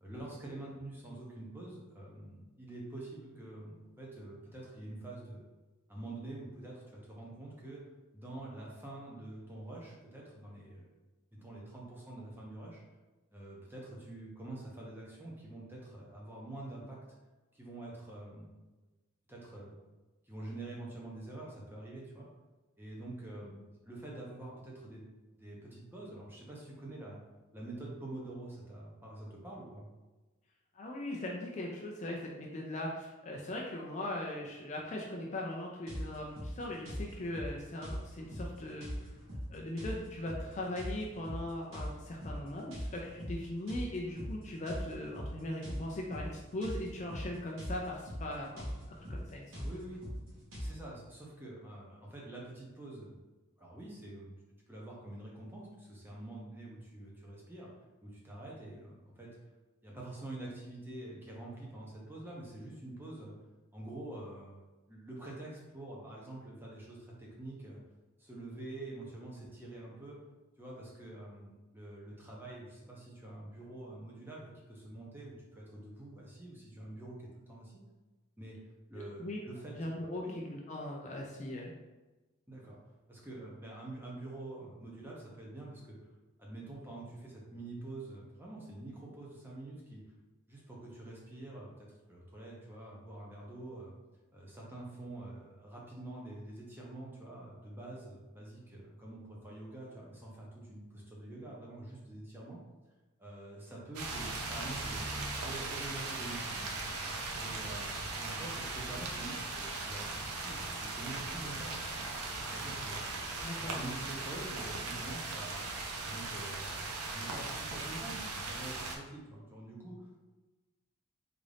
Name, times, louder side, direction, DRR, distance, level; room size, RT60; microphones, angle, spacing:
voice 1, 0.0-5.5 5.9-7.8 8.1-10.9 11.3-12.8 13.3-17.0 17.5-18.5 19.3-19.8 20.2-22.3 22.8-25.0 25.4-27.2 27.5-29.9 49.6-50.0 50.5-53.2 53.6-57.7 58.0-59.4 59.8-63.3 63.7-67.8 68.2-70.2 70.6-77.8 78.4-78.6 78.9-79.8 80.2-80.3 82.5-82.8 83.1-86.0 86.4-90.0 90.5-94.0 94.3-102.6 103.2-106.7 107.4-111.9 112.3-113.0 113.6-115.7 116.0-120.2, right 2 dB, 10° right, -4 dB, 0.7 m, -46 dB
voice 2, 30.7-39.1 39.5-48.7 49.1-49.7 78.9-79.4 79.8-81.7 113.4-113.8, left 1 dB, 30° left, -1 dB, 0.3 m, -39 dB
Trance Beat & Synth, 35.9-50.7, equal, 65° right, 1.3 m, -42 dB
suburban rain, 103.9-119.0, right 3 dB, 90° right, 0.6 m, -38 dB
3.8 x 2.6 x 3.3 m, 1.2 s
head